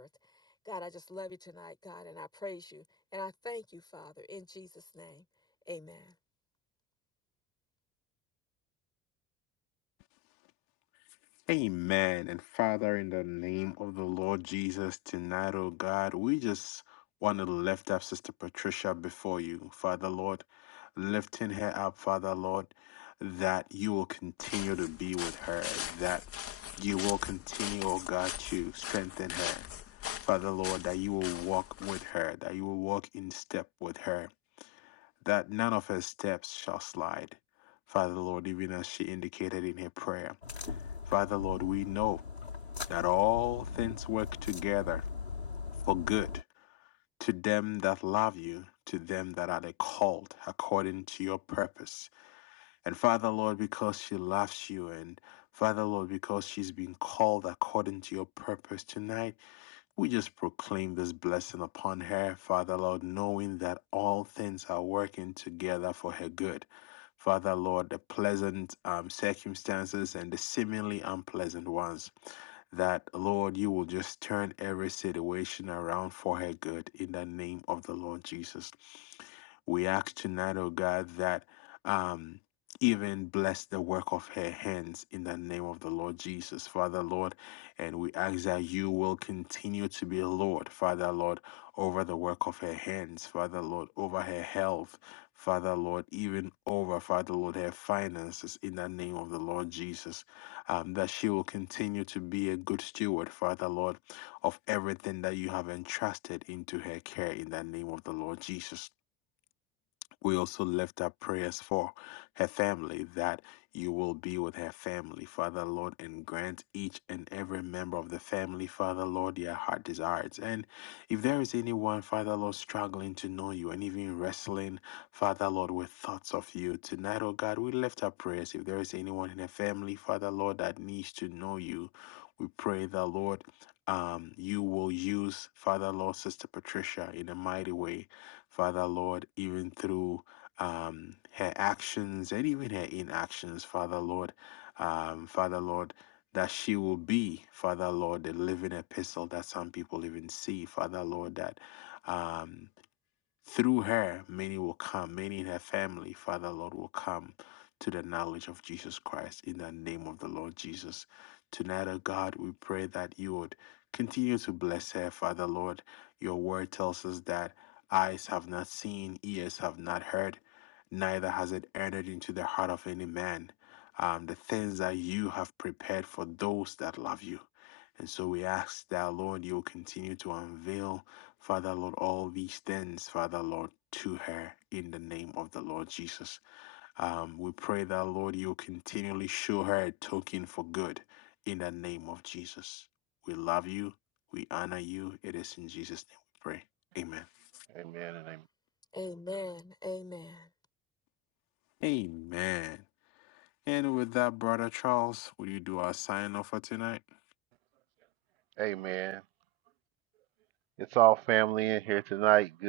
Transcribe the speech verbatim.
earth. God, I just love you tonight, God, and I praise you. And I thank you, Father, in Jesus' name. Amen. Amen. And Father, in the name of the Lord Jesus, tonight, oh God, we just want to lift up Sister Patricia before you, Father Lord, lifting her up, Father Lord, that you will continue to be with her, that you will continue, oh God, to strengthen her, Father Lord, that you will walk with her, that you will walk in step with her, that none of her steps shall slide, Father Lord, even as she indicated in her prayer. Father Lord, we know that all things work together for good to them that love you, to them that are called according to your purpose. And Father Lord, because she loves you, and Father Lord, because she's been called according to your purpose tonight, we just proclaim this blessing upon her, Father Lord, knowing that all things are working together for her good. Father Lord, the pleasant um, circumstances and the seemingly unpleasant ones, that, Lord, you will just turn every situation around for her good in the name of the Lord Jesus. We ask tonight, oh God, that um, even bless the work of her hands in the name of the Lord Jesus, Father Lord, and we ask that you will continue to be Lord, Father Lord, over the work of her hands, Father Lord, over her health, Father Lord, even over, Father Lord, her finances in the name of the Lord Jesus, um, that she will continue to be a good steward, Father Lord, of everything that you have entrusted into her care in the name of the Lord Jesus. We also lift up prayers for her family, that you will be with her family, Father Lord, and grant each and every member of the family, Father Lord, their heart desires. And if there is anyone, Father Lord, struggling to know you and even wrestling, Father Lord, with thoughts of you tonight, oh God, we lift up prayers. If there is anyone in her family, Father Lord, that needs to know you, we pray that, Lord, um, you will use, Father Lord, Sister Patricia in a mighty way, Father Lord, even through um, her actions and even her inactions, Father Lord, um, Father Lord, that she will be, Father Lord, the living epistle that some people even see, Father Lord, that um, through her, many will come, many in her family, Father Lord, will come to the knowledge of Jesus Christ in the name of the Lord Jesus. Tonight, oh God, we pray that you would continue to bless her, Father Lord. Your word tells us that eyes have not seen, ears have not heard, neither has it entered into the heart of any man, um, the things that you have prepared for those that love you. And so we ask that, Lord, you will continue to unveil, Father Lord, all these things, Father Lord, to her in the name of the Lord Jesus. Um, we pray that, Lord, you will continually show her a token for good in the name of Jesus. We love you. We honor you. It is in Jesus' name we pray. Amen. Amen and amen. Amen. Amen. Amen. And with that, Brother Charles, will you do our sign off for tonight? Amen. It's all family in here tonight. Good.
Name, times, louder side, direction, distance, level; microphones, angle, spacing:
voice 1, 0.0-2.8 3.1-5.2 5.7-6.1 198.9-200.5, left 2 dB, 15° left, 7.5 m, -43 dB
voice 2, 11.5-26.2 26.8-29.7 30.0-34.3 34.6-35.0 35.3-37.3 37.9-40.4 41.1-42.2 42.9-45.0 45.9-46.4 47.2-82.4 82.8-108.9 110.2-152.7 153.5-192.8 193.3-193.9 194.3-196.0 196.4-196.6 196.9-197.3 201.8-202.8 203.7-207.0, left 32 dB, 65° left, 3.8 m, -34 dB
sound 1, 24.4-32.1, left 11 dB, 45° left, 2.8 m, -41 dB
sound 2, 40.4-46.4, left 4 dB, 90° left, 5.9 m, -39 dB
voice 3, 197.7-198.4 208.6-209.2 210.8-212.6, right 16 dB, 75° right, 1.0 m, -28 dB
figure-of-eight pair, 55°, 31 cm